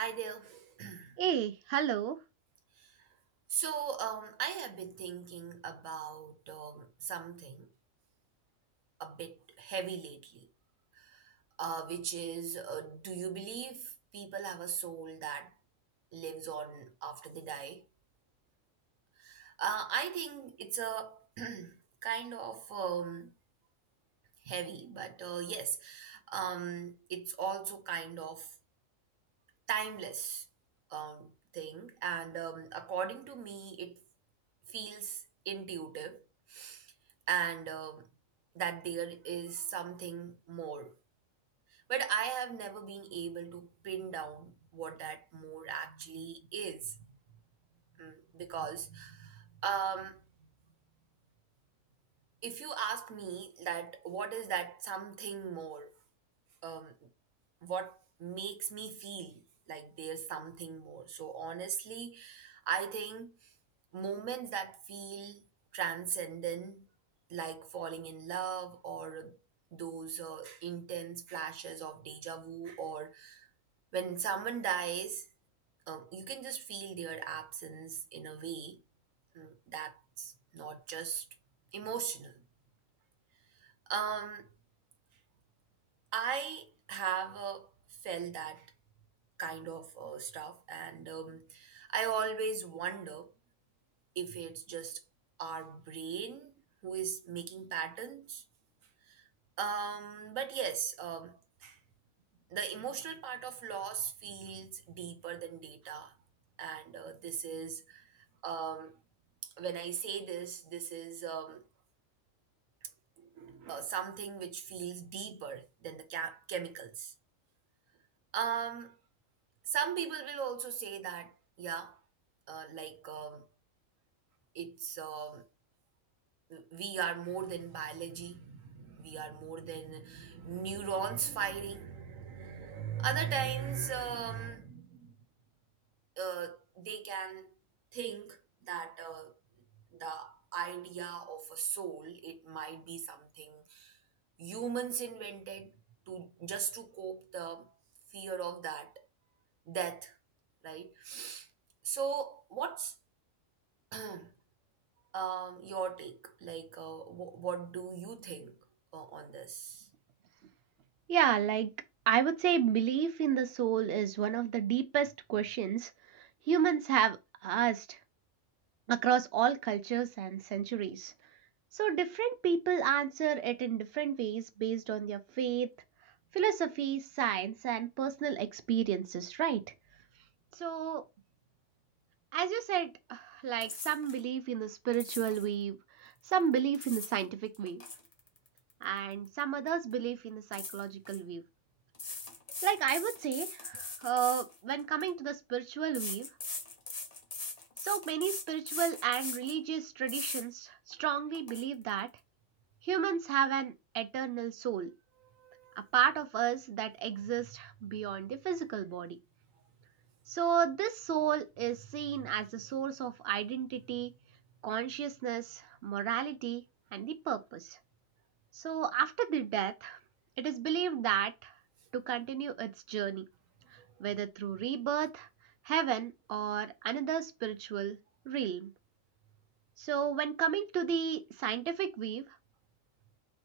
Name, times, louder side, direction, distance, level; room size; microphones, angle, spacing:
voice 1, 0.0-1.2 2.8-3.0 3.5-7.7 9.0-10.5 10.9-15.5 16.1-17.8 19.2-23.3 24.4-28.5 29.7-30.5 30.9-34.0 34.7-36.9 37.3-38.1 38.5-40.9 41.7-47.0 47.9-50.8 52.4-55.9 56.6-57.1 57.6-63.5 63.9-65.4 65.7-66.9 67.3-69.4 69.7-73.5 73.9-75.2 75.9-78.8 79.3-81.3 81.7-82.4 83.6-84.5 86.1-87.7 88.0-88.7 89.4-93.3 94.2-95.0 95.4-96.5 96.8-98.4 99.1-99.2 99.6-101.8 102.5-106.1 106.6-109.0 109.4-111.6 112.8-112.9 113.2-117.1 118.3-119.0 119.7-122.0 122.5-123.4 124.5-125.4 126.5-135.1 136.2-137.5 137.9-139.3 139.9-143.9 144.4-145.7 146.1-147.7 148.1-148.9 149.7-150.2 150.6-151.5 151.8-152.9 153.9-154.3 155.1-158.6 158.9-159.9 205.4-205.9 212.2-212.3 223.8-223.9, right 8 dB, 80° right, 1.2 m, -39 dB
voice 2, 1.2-2.2 161.1-161.7 162.1-167.2 167.4-168.0 168.9-171.1 171.7-175.7 176.3-179.6 180.6-181.0 182.3-187.8 188.8-191.4 192.6-196.3 197.8-202.1 202.8-204.9 205.9-209.2 210.3-214.1 214.6-216.6 216.9-217.8 218.5-220.0 220.4-221.5 221.9-223.2 224.0-225.3 225.7-228.0 228.3-228.7 229.8-232.2, right 9 dB, 60° right, 0.7 m, -32 dB
sound 1, 183.6-184.2 184.9-185.5 186.5-187.2 187.5-189.4 189.7-189.9 190.5-191.2 191.9-195.1 195.9-199.6 200.1-200.4 200.9-201.0 201.3-201.6, left 3 dB, 35° left, 0.8 m, -40 dB
4.3 x 2.7 x 4.4 m
omnidirectional pair, 1.4 m